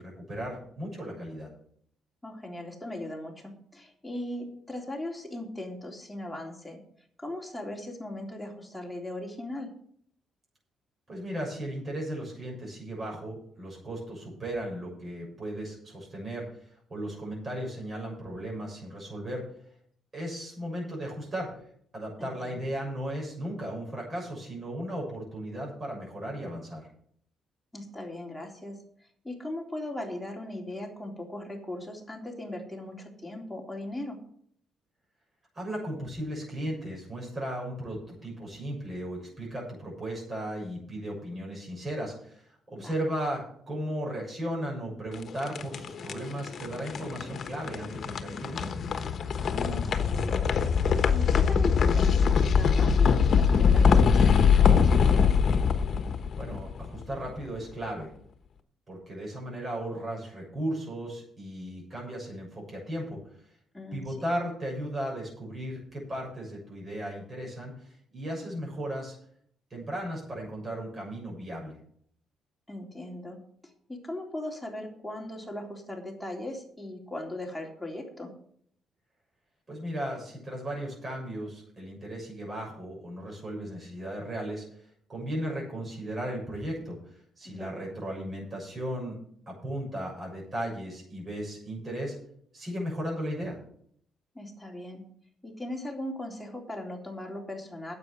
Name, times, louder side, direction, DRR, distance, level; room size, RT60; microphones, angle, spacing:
voice 1, 0.0-1.5 11.1-19.4 20.1-21.5 21.9-26.9 35.5-48.8 56.3-58.1 58.9-63.2 63.9-69.1 69.7-71.8 79.7-84.6 85.1-89.1 89.5-92.1 92.5-93.6, right 1 dB, 30° right, -3 dB, 6.8 m, -36 dB
voice 2, 2.2-6.8 7.2-9.7 22.2-22.6 27.7-28.8 29.2-34.2 42.8-43.0 49.5-50.5 51.1-55.3 63.7-64.3 72.7-73.4 73.9-78.3 87.4-87.9 94.4-95.0 95.4-98.0, left 1 dB, 5° left, -1 dB, 3.6 m, -38 dB
sound 1, 45.1-57.2, left 6 dB, 55° left, 1.2 m, -23 dB
9.4 x 8.0 x 8.1 m, 0.63 s
cardioid pair, 90°, 0 cm